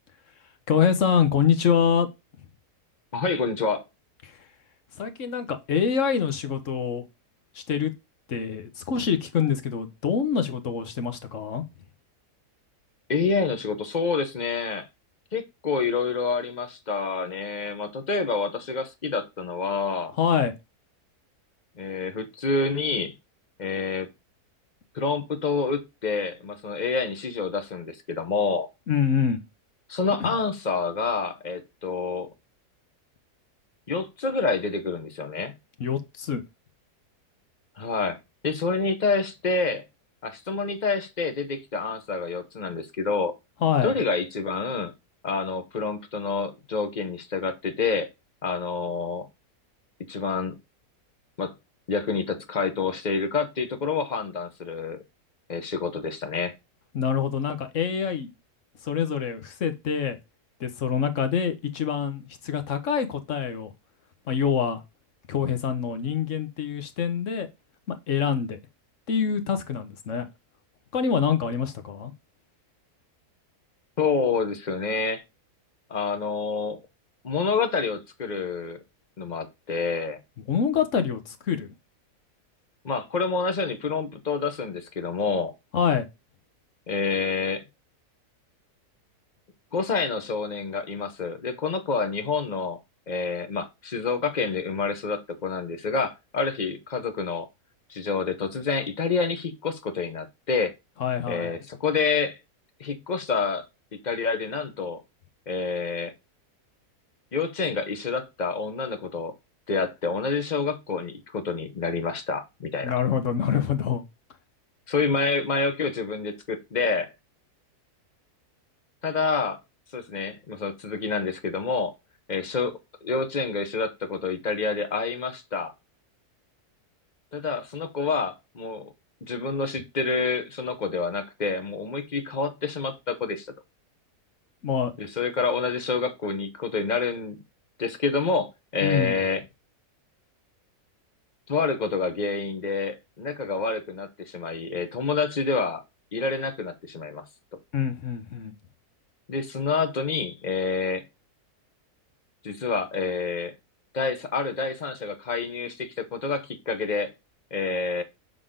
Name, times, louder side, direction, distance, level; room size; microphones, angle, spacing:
voice 1, 0.7-2.1 4.2-4.4 4.9-7.0 7.5-7.9 8.3-11.6 20.2-20.5 28.9-29.4 30.2-30.4 35.8-36.4 43.6-43.9 56.9-58.3 58.8-60.2 60.6-63.7 64.3-64.8 65.3-67.5 67.9-68.6 69.1-70.3 70.9-72.1 80.5-81.7 85.7-86.0 101.0-101.6 112.8-114.0 134.6-134.9 138.8-139.2 147.7-148.5, left 7 dB, 55° left, 1.2 m, -25 dB
voice 2, 3.1-3.8 13.1-14.8 15.3-20.1 21.8-23.1 23.6-24.1 24.9-28.7 29.9-32.3 33.9-35.5 37.8-38.2 38.4-39.8 40.2-43.3 43.8-44.9 45.2-48.1 48.4-49.3 50.1-50.6 51.4-51.5 51.9-55.0 55.5-56.5 74.0-75.2 75.9-76.8 77.2-78.8 79.2-80.2 82.8-85.5 86.9-87.6 89.7-92.8 93.1-97.5 97.9-100.7 101.3-102.4 102.8-103.7 103.9-105.0 105.5-106.1 107.3-109.3 109.7-112.9 114.9-117.1 119.0-119.6 119.9-121.9 122.3-125.7 127.3-128.9 129.2-133.5 135.0-137.4 137.8-139.4 141.5-145.8 146.1-147.2 149.3-151.0 152.4-153.5 153.9-157.1 157.5-158.0, left 4 dB, 35° left, 0.9 m, -28 dB
6.5 x 4.1 x 3.7 m
omnidirectional pair, 1.7 m